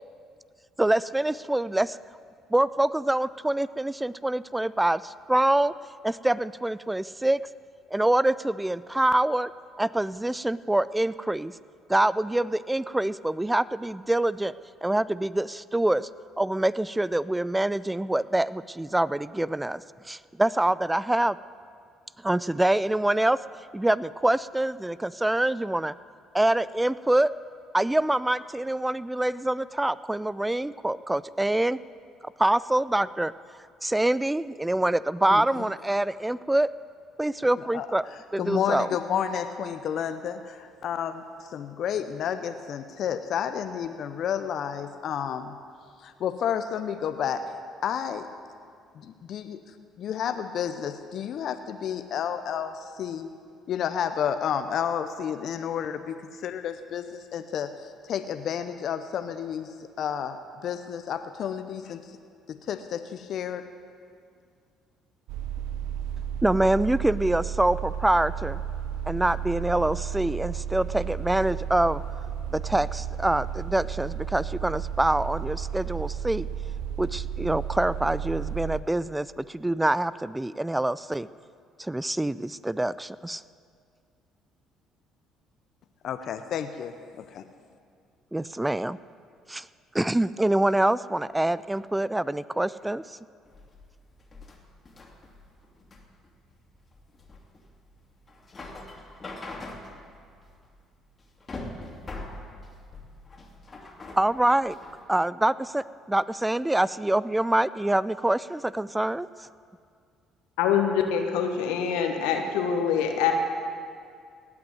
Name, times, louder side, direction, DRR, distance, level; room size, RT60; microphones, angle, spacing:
voice 1, 0.8-2.0 2.5-5.7 6.0-7.4 7.9-9.5 9.8-11.5 11.9-14.5 14.8-16.1 16.4-21.4 22.2-23.4 23.7-26.0 26.3-27.3 27.7-31.8 32.4-33.3 33.8-36.7 37.2-38.1 38.3-38.9 66.4-68.6 69.1-72.0 72.5-76.5 77.0-81.3 81.8-83.4 88.3-89.0 89.5-89.7 89.9-93.0 104.2-104.7 105.1-105.8 106.1-109.3, right 1 dB, 10° right, 18 dB, 0.3 m, -25 dB
voice 2, 38.4-45.5 46.0-47.5 47.8-48.3 49.0-49.6 50.0-53.3 53.7-62.0 62.5-63.7 86.0-87.4, left 8 dB, 60° left, 9 dB, 0.7 m, -31 dB
sound 1, 65.3-78.8, right 8 dB, 75° right, 0.7 m, -33 dB
sound 2, 93.5-105.0, left 2 dB, 30° left, 2.4 m, -43 dB
voice 3, 110.6-113.3, left 7 dB, 85° left, 4 dB, 1.4 m, -25 dB
18.0 x 6.0 x 9.2 m, 2.2 s
supercardioid pair, 65°, 0 cm